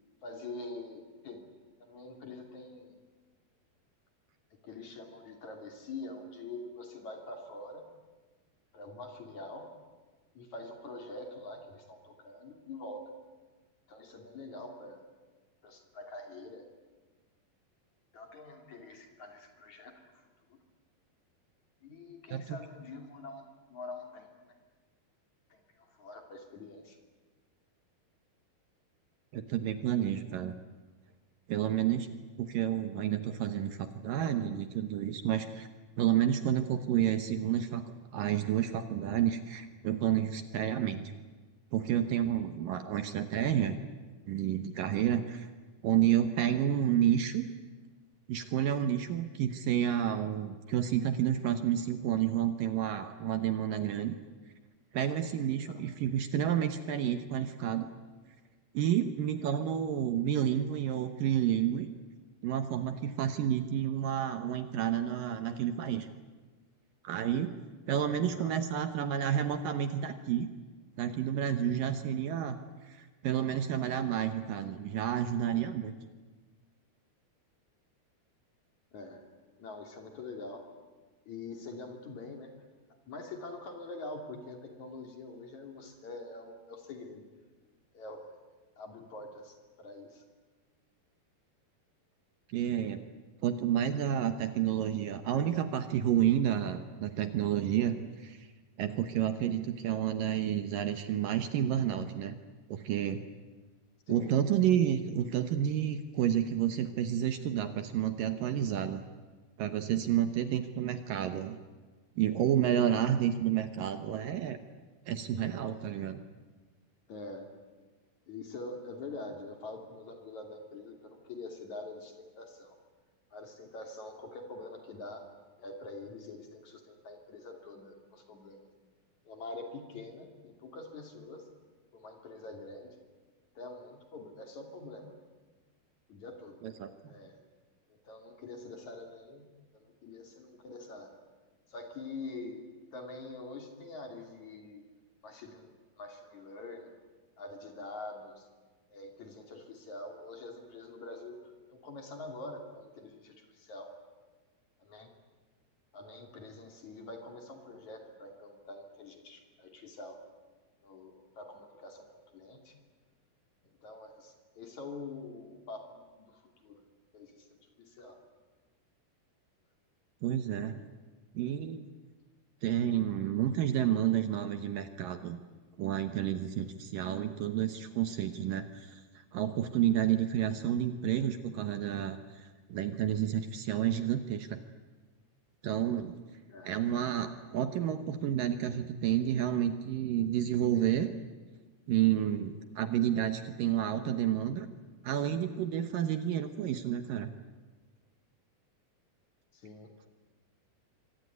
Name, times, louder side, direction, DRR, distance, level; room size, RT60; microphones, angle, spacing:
voice 1, 0.2-1.4 1.8-3.0 4.5-7.9 8.7-9.7 10.3-13.1 13.9-15.0 15.6-16.7 18.1-20.6 21.8-24.5 25.5-27.0 55.6-55.8 67.9-68.5 78.9-79.2 79.6-80.7 81.3-82.5 83.1-87.2 87.9-88.3 88.8-90.2 104.1-104.3 117.1-117.5 118.3-122.8 123.3-125.2 125.6-128.6 129.3-131.5 131.9-133.0 133.6-135.1 136.1-136.7 137.1-137.4 138.0-139.5 139.7-141.2 141.7-144.9 145.2-147.0 147.4-148.5 148.9-153.9 154.8-155.1 155.9-160.2 160.8-162.7 163.6-166.8 167.1-168.2 186.5-186.7 199.5-199.9, left 2 dB, 50° left, 3 dB, 4.0 m, -45 dB
voice 2, 29.3-30.6 31.5-32.1 32.4-35.7 36.0-41.1 41.7-43.8 44.3-45.5 45.8-47.5 48.3-54.2 54.9-57.9 58.7-61.9 62.4-66.1 67.0-67.5 67.9-70.5 71.0-72.6 72.8-75.9 92.5-93.0 93.4-98.5 98.8-102.3 102.7-103.2 104.1-109.0 109.6-111.6 112.2-114.6 115.1-116.2 136.6-136.9 170.2-170.8 171.3-171.9 172.6-175.4 175.8-179.0 179.3-184.6 185.6-186.2 186.7-191.1 191.9-194.7 195.0-197.3, right 10 dB, 70° right, 9 dB, 2.5 m, -30 dB
25.0 x 24.5 x 9.6 m, 1.3 s
omnidirectional pair, 4.6 m